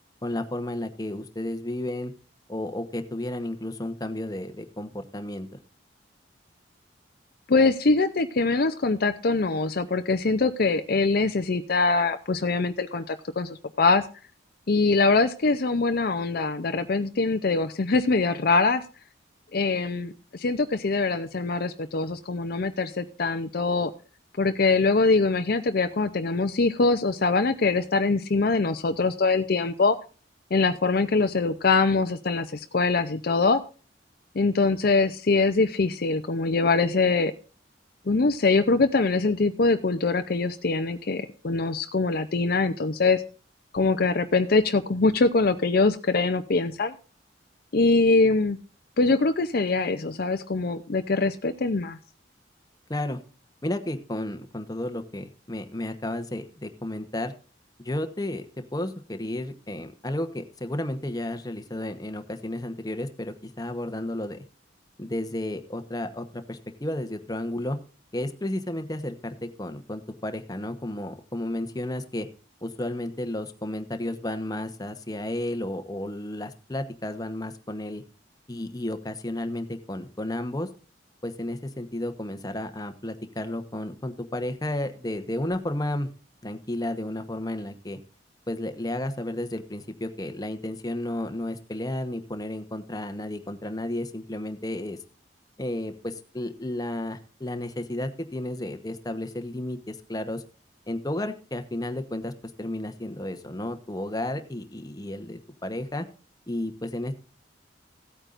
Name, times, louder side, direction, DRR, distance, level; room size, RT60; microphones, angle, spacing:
voice 1, 0.2-2.1 2.5-5.5 52.9-53.2 53.6-57.3 57.8-58.5 58.7-64.4 65.0-67.8 68.1-72.3 72.6-78.0 78.5-80.7 81.2-86.1 86.4-88.0 88.5-95.0 95.6-100.4 100.9-102.3 102.6-106.0 106.5-107.1, left 1 dB, 20° left, 8 dB, 1.0 m, -32 dB
voice 2, 7.5-14.0 14.7-18.8 19.5-23.9 24.4-30.0 30.5-33.6 34.3-37.3 38.1-43.2 43.7-46.9 47.7-48.6 49.0-52.0, left 3 dB, 55° left, 9 dB, 0.6 m, -23 dB
16.5 x 9.0 x 2.5 m, 0.36 s
head